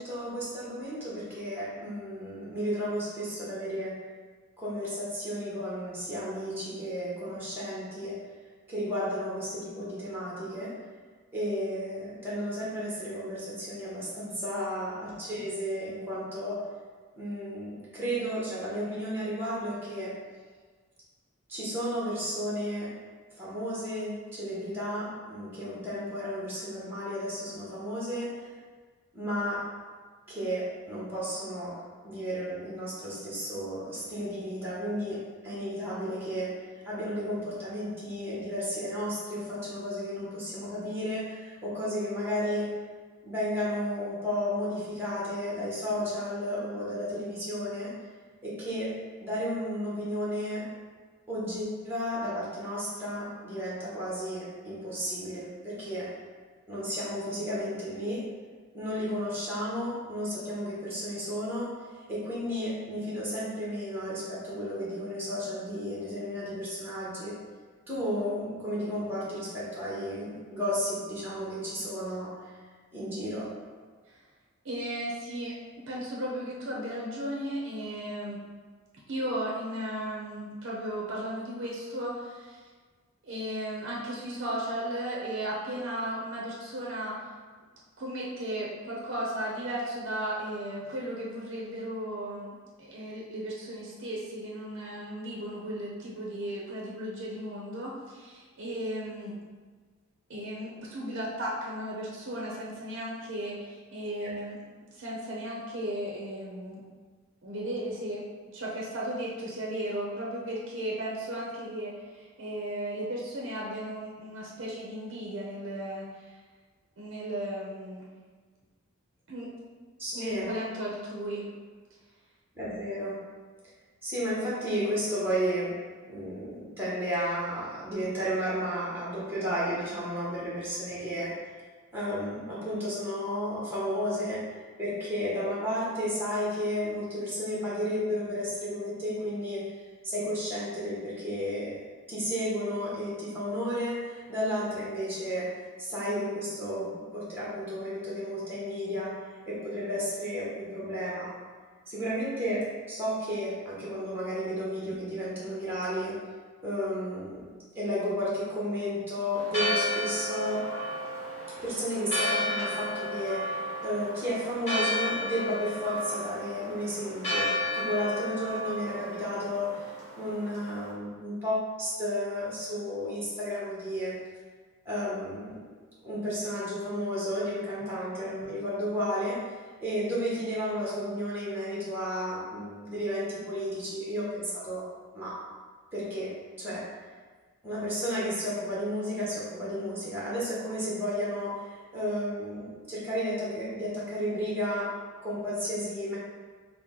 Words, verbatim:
Questo argomento perché, mhmm, mi ritrovo spesso ad avere conversazioni con sia amici che conoscenti che riguardano questo tipo di tematiche e tendono sempre ad essere conversazioni abbastanza accese in quanto, mhmm, credo cioè la mia opinione a riguardo è che ci sono persone famose, celebrità, mhmm, che un tempo erano persone normali e adesso sono famose, ma che non possono vivere il nostro stesso stile di vita, quindi è inevitabile che abbiano dei comportamenti diversi dai nostri o facciano cose che non possiamo capire o cose che magari vengano un po' modificate dai social o dalla televisione e che dare un'opinione oggettiva da parte nostra diventa quasi impossibile, perché non siamo fisicamente lì, non li conosciamo, non sappiamo che persone sono e quindi mi fido sempre meno rispetto a quello che dicono i social di determinati personaggi. Tu come ti comporti rispetto ai gossip, diciamo, che ci sono in giro? Ehm, sì, penso proprio che tu abbia ragione, ehm, io in mhmm, proprio parlando di questo, ehm, anche sui social, ehm, appena una persona commette qualcosa diverso da, ehm, quello che vorrebbero, ehm, le persone stesse che non non vivono quel tipo di quella tipologia di mondo, ehm Ehm, subito attaccano la persona senza neanche ehm, senza neanche, ehm, vedere se ciò che è stato detto sia vero, proprio perché penso anche che, ehm, le persone abbiano una specie di invidia nel nel mhmm, mhmm, nel Sì, talento altrui. è vero. Sì, ma infatti questo poi, mhmm, tende a diventare un'arma a doppio taglio, diciamo, no, per le persone che, uhm, appunto sono famose, perché da una parte sai che molte persone pagherebbero per essere come te, quindi sei cosciente del perché ti seguono e ti fa onore, dall'altra invece sai che questo porterà, appunto, come hai detto te, molta invidia e potrebbe essere un problema. Sicuramente so che anche quando magari vedo video che diventano virali, uhm, e leggo qualche commento, vedo spesso persone che si arrabbiano del fatto che, uhm, chi è famoso debba per forza dare un esempio. Tipo l'altro giorno mi era capitato un un post su Instagram di, uhm, un personaggio famoso, di un cantante, non mi ricordo quale, e dove chiedevano la sua opinione in merito a, mhmm, degli eventi politici. Io ho pensato: "Ma perché? Cioè, una persona che si occupa di musica, si occupa di musica. Adesso è come se vogliano, uhm, cercare di attacc di attaccare briga con qualsiasi me"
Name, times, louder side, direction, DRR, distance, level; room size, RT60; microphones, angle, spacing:
voice 1, 0.0-3.9 4.6-8.2 8.7-10.7 11.3-16.6 17.1-20.1 21.5-22.9 23.4-28.3 29.1-29.6 30.3-31.8 32.0-36.5 36.8-42.7 43.2-47.9 48.4-48.9 49.2-50.7 51.3-56.1 56.7-58.2 58.7-61.7 62.1-67.3 67.9-72.3 72.9-73.4 104.2-104.3 120.0-120.5 122.5-123.2 124.0-125.8 126.1-131.3 131.9-139.6 140.0-145.5 145.8-149.1 149.5-151.3 151.9-156.2 156.6-157.5 157.7-160.6 161.6-169.9 170.2-174.1 174.8-175.6 176.0-184.8 185.1-185.4 185.9-186.3 186.6-186.8 187.6-195.0 195.2-196.2, equal, 10° right, -7 dB, 0.9 m, -33 dB
voice 2, 74.6-75.6 75.9-78.4 79.1-82.6 83.2-87.3 88.0-99.4 100.3-106.8 107.4-108.2 108.5-116.4 117.0-118.1 119.3-119.5 120.1-121.5, right 1 dB, 60° right, -4 dB, 0.6 m, -35 dB
Church bell, 159.3-170.9, equal, 30° left, 1.2 m, -33 dB
4.4 x 2.0 x 3.6 m, 1.5 s
head